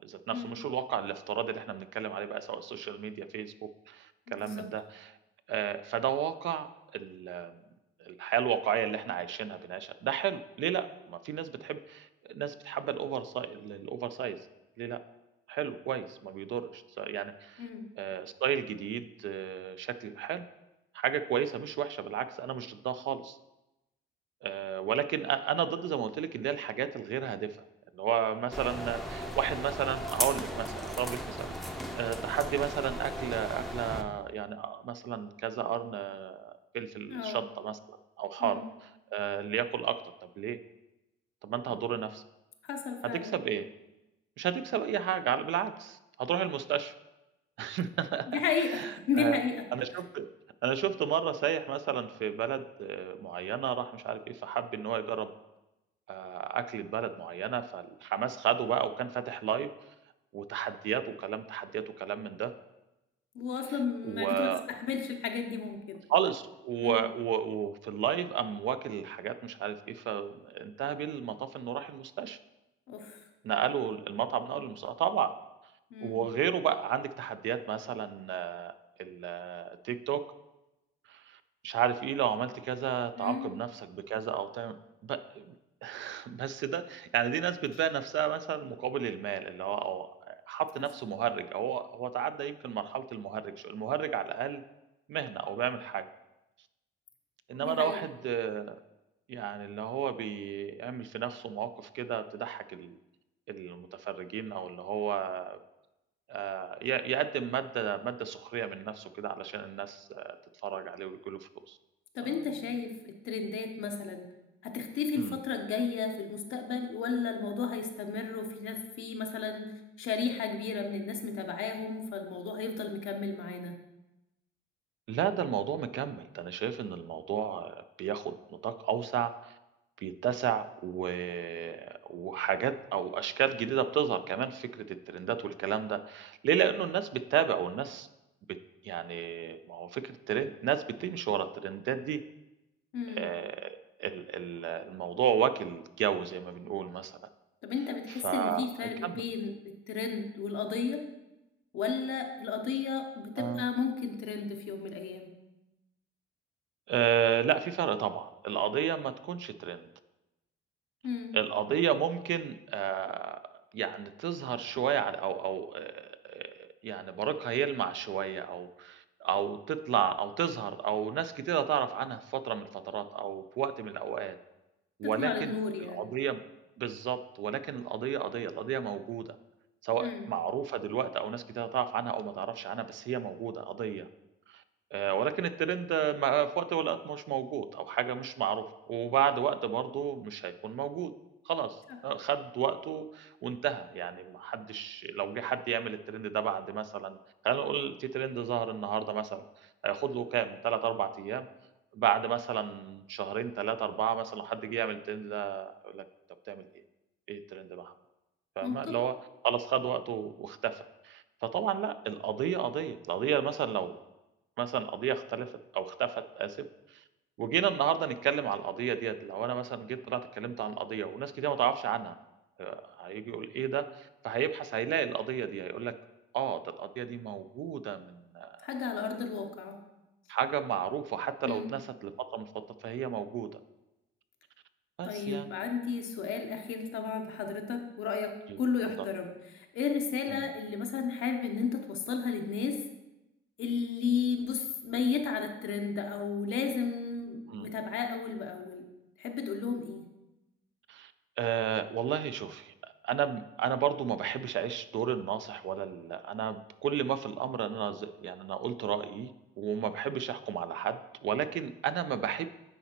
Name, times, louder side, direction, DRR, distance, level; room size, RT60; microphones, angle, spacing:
voice 1, 0.0-5.1 5.5-6.7 6.9-7.6 8.0-14.4 14.8-15.0 15.5-17.6 18.0-20.4 20.9-23.4 24.4-27.6 27.9-38.6 39.1-40.6 41.4-42.2 43.2-43.6 44.4-46.9 47.6-48.4 48.7-49.4 49.7-50.3 50.6-55.3 56.1-59.7 60.3-62.5 64.0-64.6 66.1-72.4 73.4-75.3 76.0-78.7 79.0-80.2 81.1-81.4 81.6-84.8 85.0-85.6 85.8-94.6 95.1-96.1 97.5-98.8 99.3-103.0 103.5-105.6 106.3-110.4 110.6-111.8 112.2-112.4 115.2-115.4 125.1-129.5 130.0-138.1 138.8-142.2 143.2-147.2 148.1-149.2 153.4-153.6 156.9-159.9 161.3-163.4 163.7-174.4 175.0-175.5 175.8-176.4 176.8-179.4 179.8-184.1 184.5-184.6 184.9-191.1 191.5-197.2 197.4-199.4 199.8-201.5 201.9-206.0 206.5-206.7 207.3-207.9 208.6-209.2 209.4-213.9 214.6-216.7 217.4-222.2 222.6-225.9 226.3-228.7 230.3-233.6 235.0-235.5 238.5-238.6 238.8-238.9 240.3-240.5 247.5-247.7 250.9-251.1 251.4-252.7 253.0-259.3 259.6-262.5, right 10 dB, 70° right, 13 dB, 0.4 m, -32 dB
voice 2, 4.3-4.7 17.6-17.8 37.1-37.4 38.4-38.6 42.6-43.3 48.3-49.7 63.3-66.0 66.8-67.0 72.9-73.2 75.9-76.2 83.2-83.5 97.6-98.0 112.1-112.9 113.2-114.2 114.6-123.7 142.9-143.3 147.6-151.0 151.7-155.3 161.0-161.3 175.2-176.1 180.0-180.3 208.6-208.9 228.6-229.8 231.4-231.7 235.0-242.8 243.6-248.9 249.2-250.0, left 6 dB, 90° left, 5 dB, 0.8 m, -33 dB
sound 1, 28.5-34.0, equal, ahead, 0.5 m, -37 dB
9.8 x 4.0 x 2.9 m, 0.95 s
cardioid pair, 90°, 20 cm